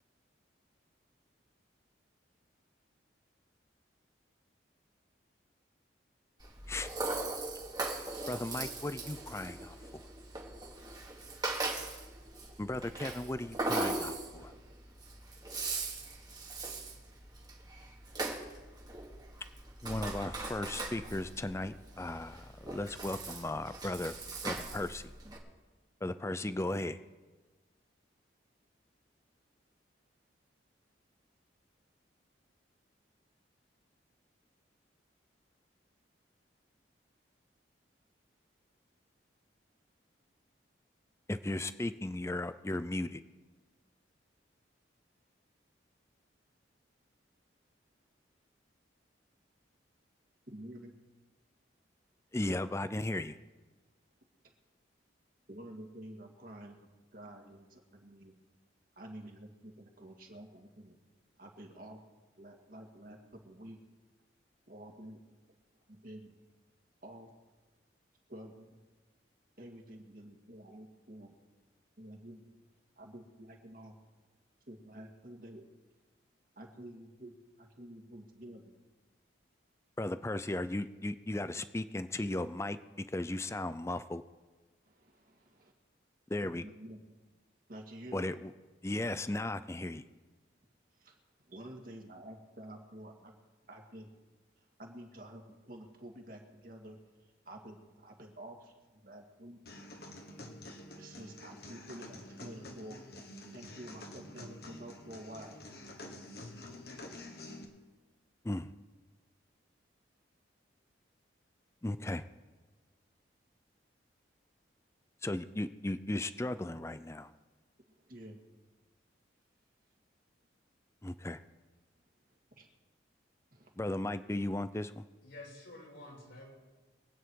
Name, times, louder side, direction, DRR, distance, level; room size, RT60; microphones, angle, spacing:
Rattle (instrument), 6.4-25.4, right 2 dB, 20° right, 1.8 m, -40 dB
voice 1, 8.3-10.0 12.6-14.5 19.8-24.1 24.4-25.0 26.0-27.0 41.3-43.2 52.3-53.4 80.0-84.2 86.3-86.6 88.1-88.5 88.8-90.0 108.4-108.7 111.8-112.2 115.2-117.3 121.0-121.4 123.8-125.0, left 1 dB, 15° left, 13 dB, 0.5 m, -36 dB
voice 2, 50.5-51.0 55.5-58.3 59.0-61.0 61.4-62.0 62.4-63.8 64.7-65.2 65.9-66.4 67.0-67.3 68.3-68.8 69.6-71.4 72.0-72.4 73.0-73.9 74.7-75.7 76.6-78.7 84.9-85.7 86.4-87.0 87.7-88.3 90.9-91.2 91.4-93.3 93.7-94.1 94.6-99.6 101.0-103.0 103.5-105.6 117.9-118.4 122.3-122.7 123.5-123.7, right 1 dB, 45° right, 1 dB, 2.0 m, -50 dB
sound 1, 99.7-107.6, left 1 dB, 55° left, 1.7 m, -48 dB
voice 3, 125.2-126.5, left 2 dB, 80° left, -4 dB, 6.2 m, -49 dB
24.0 x 9.2 x 4.7 m, 1.3 s
head